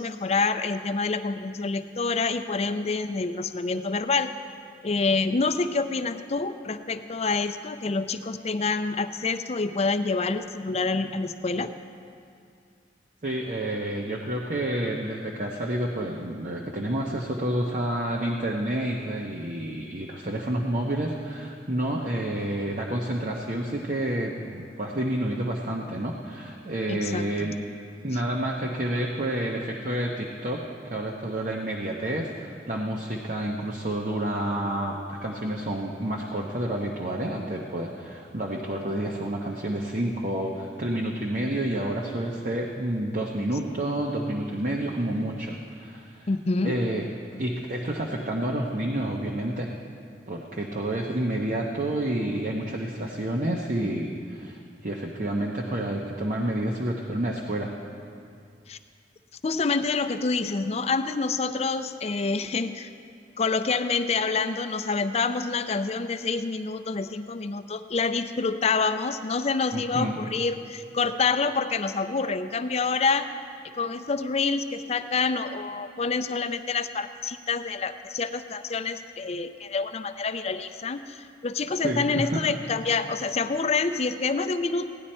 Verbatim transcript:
mejorar el tema de la comprensión lectora y por ende del razonamiento verbal. Eh, no sé qué opinas tú respecto a esto, que los chicos tengan acceso y puedan llevar el celular a, a la escuela. Sí, eh, yo creo que desde que ha salido, pues, desde que tenemos acceso todos al internet y, y los teléfonos móviles, ¿no? Eh, la concentración sí que pues, ha disminuido bastante, ¿no? Eh, Exacto. Nada más que hay que ver pues, el efecto de TikTok, que ahora es toda la inmediatez, la música incluso dura, las canciones son más cortas de lo habitual, ¿eh? Antes pues lo habitual podría ser una canción de cinco, tres minutos y medio y ahora suele ser dos minutos, dos minutos y medio como mucho. Uh-huh. eh, y esto está afectando a los niños obviamente, porque todo es inmediato y hay muchas distracciones y, y efectivamente pues hay que tomar medidas sobre todo en la escuela. Justamente lo que tú dices, ¿no? Antes nosotros, eh, coloquialmente hablando, nos aventábamos una canción de seis minutos, de cinco minutos, la disfrutábamos, no se nos iba a ocurrir cortarlo porque nos aburre. En cambio ahora, con estos reels que sacan o, o ponen solamente las partecitas de, la, de ciertas canciones eh, que de alguna manera viralizan, los chicos están en esto de cambiar, o sea, se aburren si es que es más de un minuto,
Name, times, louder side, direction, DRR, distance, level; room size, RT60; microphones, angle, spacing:
voice 1, 0.0-4.3 4.8-11.7 26.9-27.5 46.3-46.7 58.7-58.8 59.4-62.9 63.4-73.3 73.7-84.9, left 4 dB, 35° left, 10 dB, 0.5 m, -27 dB
voice 2, 13.2-27.6 28.0-46.3 46.6-47.1 47.4-49.7 50.3-57.7 69.7-70.2 81.8-82.4, right 1 dB, 45° right, -1 dB, 0.9 m, -29 dB
17.0 x 10.5 x 4.3 m, 2.3 s
head